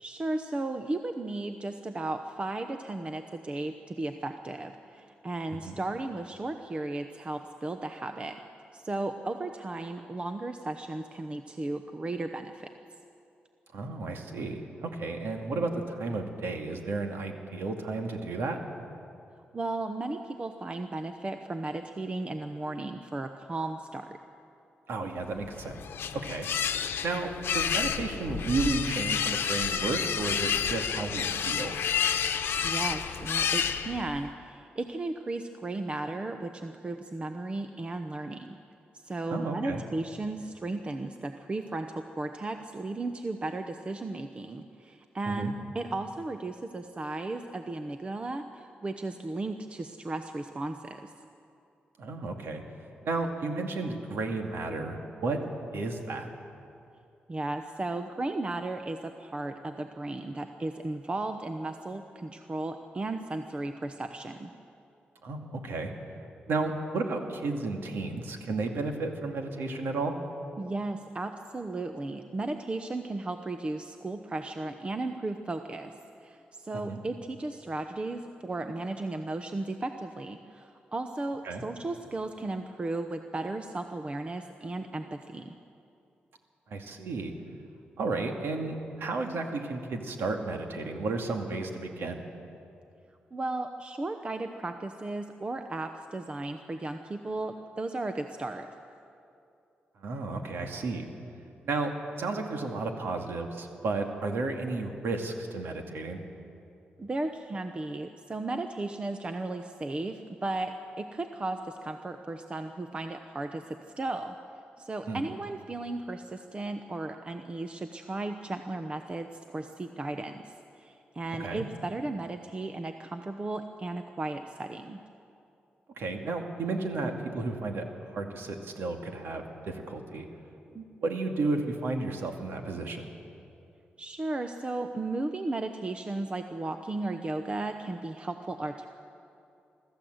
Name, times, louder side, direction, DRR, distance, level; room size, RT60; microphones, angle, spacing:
voice 1, 0.0-8.4 8.7-12.7 19.5-24.2 32.6-38.6 38.9-51.1 57.3-64.5 70.6-75.9 76.2-85.5 93.3-98.7 107.0-114.3 114.8-125.0 130.7-130.9 134.0-138.9, right 2 dB, 30° right, 7 dB, 0.9 m, -35 dB
voice 2, 13.7-18.6 24.9-25.8 26.1-26.5 27.0-31.8 39.3-39.8 45.3-45.5 52.0-52.6 53.0-55.4 55.7-56.3 65.2-65.9 66.5-70.2 76.7-77.0 81.4-81.6 86.7-87.3 88.0-92.2 100.0-101.1 101.6-101.9 102.2-106.2 115.1-115.2 121.4-121.7 126.0-130.3 131.0-133.1, right 3 dB, 75° right, 3 dB, 2.2 m, -33 dB
sound 1, 25.4-34.3, left 8 dB, 80° left, 0.9 m, -30 dB
24.0 x 14.0 x 8.0 m, 2.6 s
cardioid pair, 90°, 4 cm